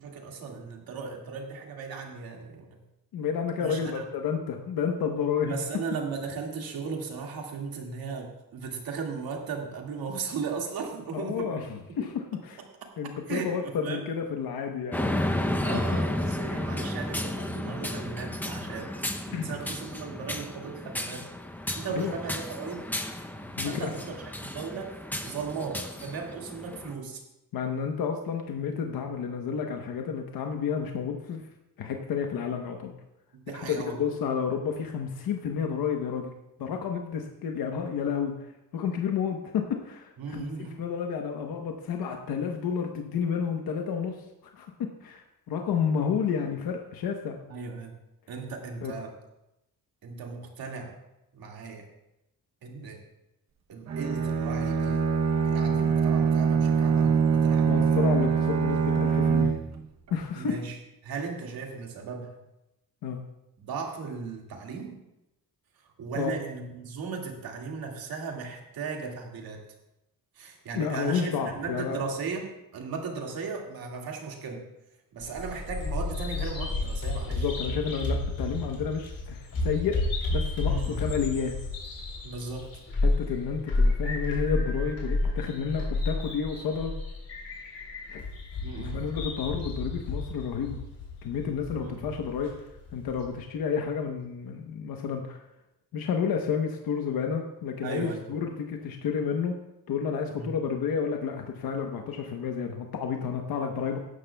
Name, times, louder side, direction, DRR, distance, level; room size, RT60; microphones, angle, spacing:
voice 1, 0.0-2.7 3.6-4.0 5.4-11.6 13.0-14.0 15.6-18.9 19.3-21.3 21.7-22.9 23.6-25.0 25.2-27.2 33.3-34.1 40.2-40.8 47.5-48.0 48.3-49.1 50.0-50.9 51.3-51.9 52.6-53.0 53.7-55.1 55.4-57.8 60.4-60.8 61.0-62.4 63.6-65.0 66.0-69.6 70.4-74.6 75.1-77.5 80.6-81.0 82.2-82.7 88.6-89.1 91.8-92.1 97.8-98.3 100.4-100.5, right 5 dB, 80° right, 1 dB, 2.1 m, -36 dB
voice 2, 3.1-5.6 11.1-12.6 13.0-15.4 19.3-19.5 21.9-22.1 23.6-23.9 27.5-31.5 31.8-33.0 33.6-36.3 36.6-40.4 40.8-44.2 44.5-44.7 45.0-47.4 48.8-48.9 57.7-59.6 60.1-60.6 63.0-63.2 66.2-66.3 70.7-72.0 77.3-80.0 80.3-81.5 83.0-86.9 88.1-88.2 88.7-90.8 91.2-92.5 92.9-95.4 95.9-99.5 99.9-104.0, left 6 dB, 80° left, 3 dB, 1.0 m, -30 dB
sound 1, 14.9-26.9, left 1 dB, 5° left, 0.6 m, -33 dB
Bowed string instrument, 53.9-59.9, right 6 dB, 50° right, 0.8 m, -24 dB
Bird vocalization bird call bird song, 75.2-93.3, left 2 dB, 40° left, 2.9 m, -31 dB
16.5 x 11.5 x 2.3 m, 0.90 s
wide cardioid pair, 165°, 36 cm